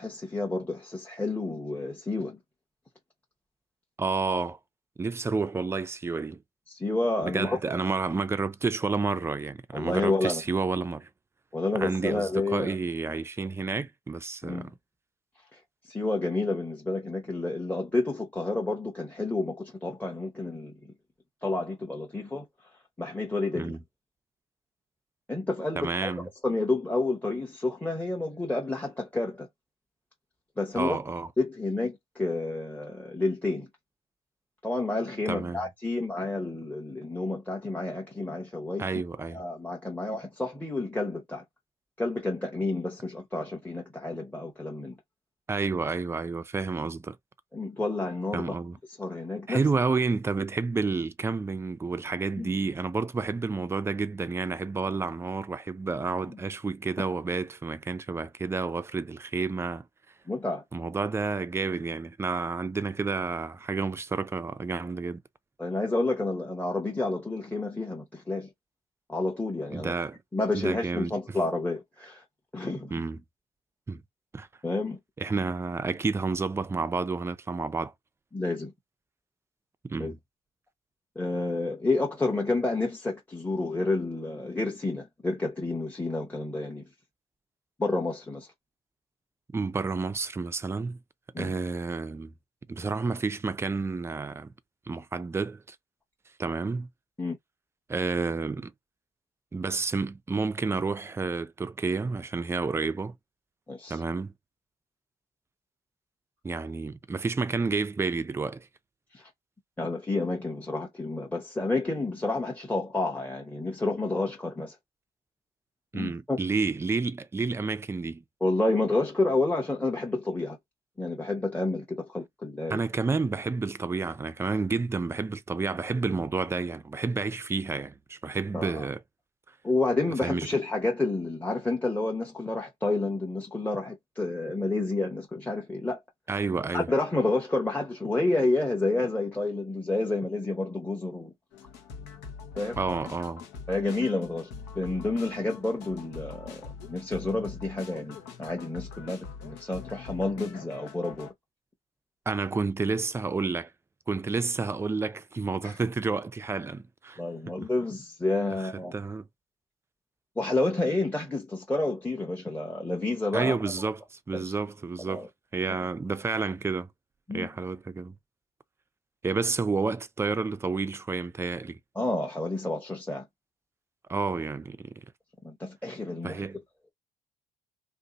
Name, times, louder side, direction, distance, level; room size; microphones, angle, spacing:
voice 1, 0.0-2.4 6.7-7.6 9.7-10.4 11.5-12.7 14.4-14.7 15.5-15.6 15.8-20.8 21.4-22.5 23.0-23.8 25.3-26.1 26.4-29.5 30.6-31.0 31.4-33.7 34.6-38.9 39.3-41.4 42.0-45.0 47.5-48.5 49.0-49.6 52.4-52.5 56.3-56.4 60.3-60.6 65.6-68.5 69.1-69.9 70.3-72.2 72.5-72.9 74.6-75.0 78.3-78.7 80.0-80.1 81.2-86.8 87.8-88.5 91.3-91.6 97.2-97.4 103.7-104.0 109.1-109.3 109.8-114.8 115.9-116.4 118.4-120.6 121.0-122.8 128.5-128.9 129.6-136.0 136.7-141.3 142.6-142.8 143.7-151.3 155.6-155.8 157.2-158.9 160.4-163.6 164.3-164.5 165.1-165.3 165.7-165.8 167.3-167.5 172.0-173.3 175.4-176.5, left 2 dB, 10° left, 0.8 m, -30 dB
voice 2, 4.0-4.6 5.0-6.4 7.2-11.1 11.7-14.7 23.6-23.8 25.8-26.3 30.8-31.3 35.3-35.6 38.8-39.4 45.5-47.2 48.3-48.8 49.5-59.9 60.7-65.2 69.7-70.2 70.5-71.1 72.9-73.2 73.9-74.0 74.3-74.5 75.2-77.9 79.8-80.2 89.5-91.0 91.4-92.3 92.7-94.5 94.9-95.8 96.4-96.9 97.9-98.7 99.5-103.2 103.9-104.3 106.4-108.7 115.9-118.2 122.7-129.0 130.2-130.5 136.3-136.9 142.8-143.4 152.3-153.7 154.1-157.2 158.5-158.6 158.9-159.3 163.3-165.3 165.5-166.9 167.3-168.1 169.2-171.8 174.1-174.9 176.2-176.6, right 4 dB, 15° right, 0.4 m, -30 dB
sound 1, 141.5-151.3, left 6 dB, 90° left, 0.9 m, -43 dB
2.6 x 2.5 x 3.7 m
cardioid pair, 110°, 17 cm